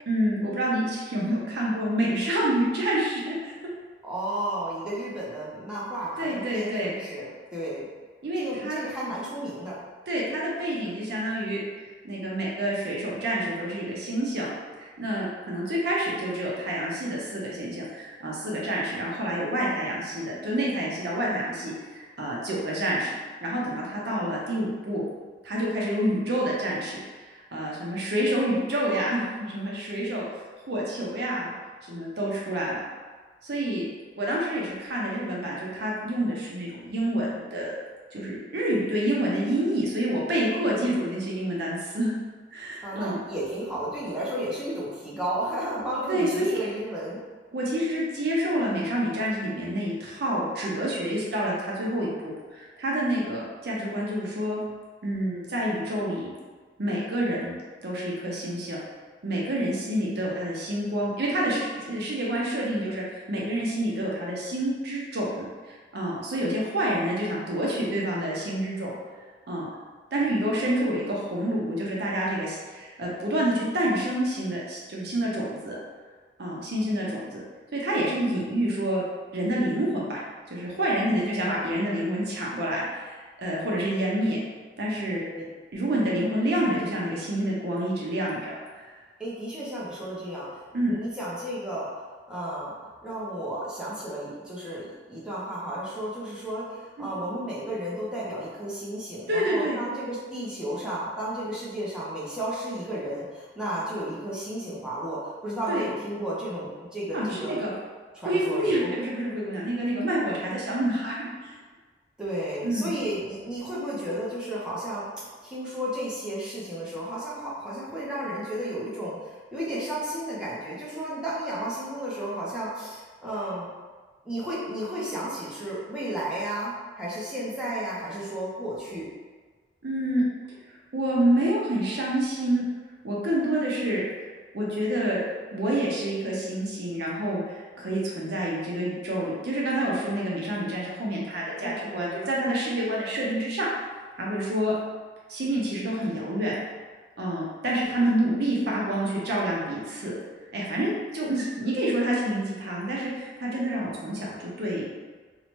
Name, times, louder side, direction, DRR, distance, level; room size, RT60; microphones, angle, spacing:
voice 1, 0.1-3.5 6.2-6.9 8.2-8.8 10.1-11.6 12.0-14.5 14.8-23.1 23.4-25.0 25.4-30.2 30.7-31.5 31.9-32.8 33.4-33.8 34.2-37.8 38.1-42.1 42.5-43.1 46.1-46.5 47.5-54.6 55.0-56.3 56.8-57.5 57.8-58.8 59.2-61.6 61.9-65.5 65.9-68.9 69.5-69.7 70.1-75.8 76.4-77.4 77.7-79.0 79.3-80.2 80.5-84.4 84.8-85.2 85.7-88.8 90.7-90.9 97.0-97.1 99.3-99.8 105.7-105.9 107.1-107.7 108.2-111.5 112.6-112.9 129.8-130.2 130.9-132.6 133.0-134.0 134.5-135.2 135.5-143.7 144.2-144.7 145.3-146.5 147.2-150.1 150.5-154.9, right 1 dB, 65° right, -4 dB, 0.6 m, -28 dB
voice 2, 4.0-7.9 8.4-9.7 42.8-47.2 81.1-81.6 85.3-85.5 89.2-90.6 90.9-92.0 92.3-107.6 108.1-108.9 112.2-123.7 124.2-129.1 141.6-142.2, right 1 dB, 5° right, -8 dB, 0.6 m, -33 dB
2.7 x 2.1 x 3.0 m, 1.4 s
head